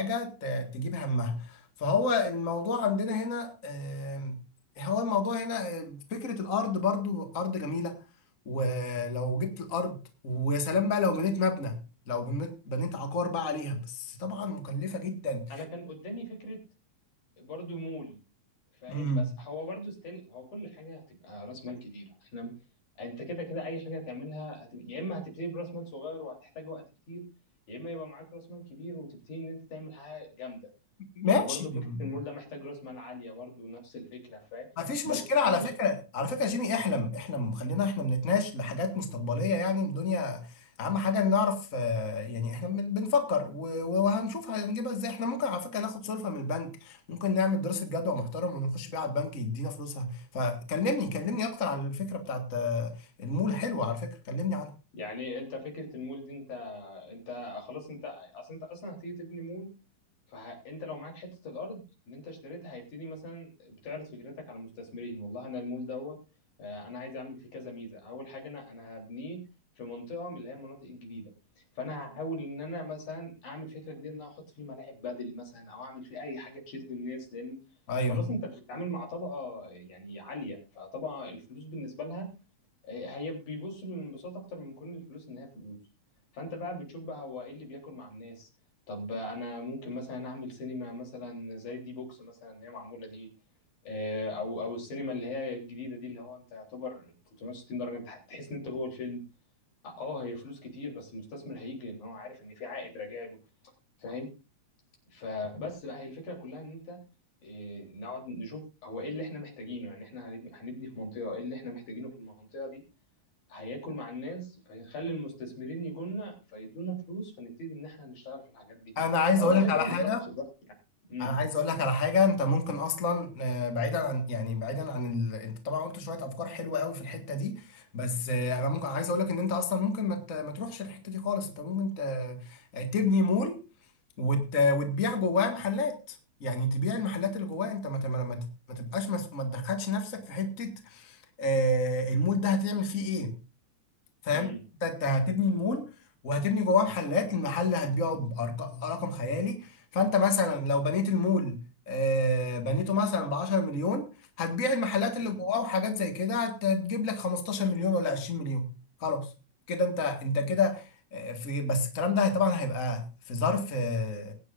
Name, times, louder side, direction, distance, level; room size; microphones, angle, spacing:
voice 1, 0.0-4.4 4.8-8.0 8.5-10.0 10.2-11.8 12.1-15.5 18.9-19.3 31.2-32.1 34.8-40.4 40.8-52.9 53.2-54.7 77.9-78.3 119.0-120.2 121.2-133.6 134.2-143.3 144.2-144.5 144.8-145.9 146.2-151.6 151.9-154.1 154.4-158.6 159.0-159.3 159.7-164.3, left 3 dB, 30° left, 1.8 m, -29 dB
voice 2, 15.5-16.6 17.4-18.2 18.8-22.5 23.0-27.2 27.7-30.6 31.2-31.7 32.0-34.7 35.0-35.7 55.0-59.7 60.3-66.2 66.6-69.4 69.8-71.3 71.6-77.6 78.1-82.3 82.8-85.8 86.3-88.5 88.9-93.3 93.8-99.2 99.8-103.4 104.0-104.3 105.1-107.0 107.4-112.8 113.5-118.9 119.4-119.9 120.3-120.4 121.1-121.3 144.3-144.6 155.2-155.3, left 1 dB, 80° left, 5.1 m, -39 dB
21.5 x 9.5 x 2.6 m
omnidirectional pair, 3.4 m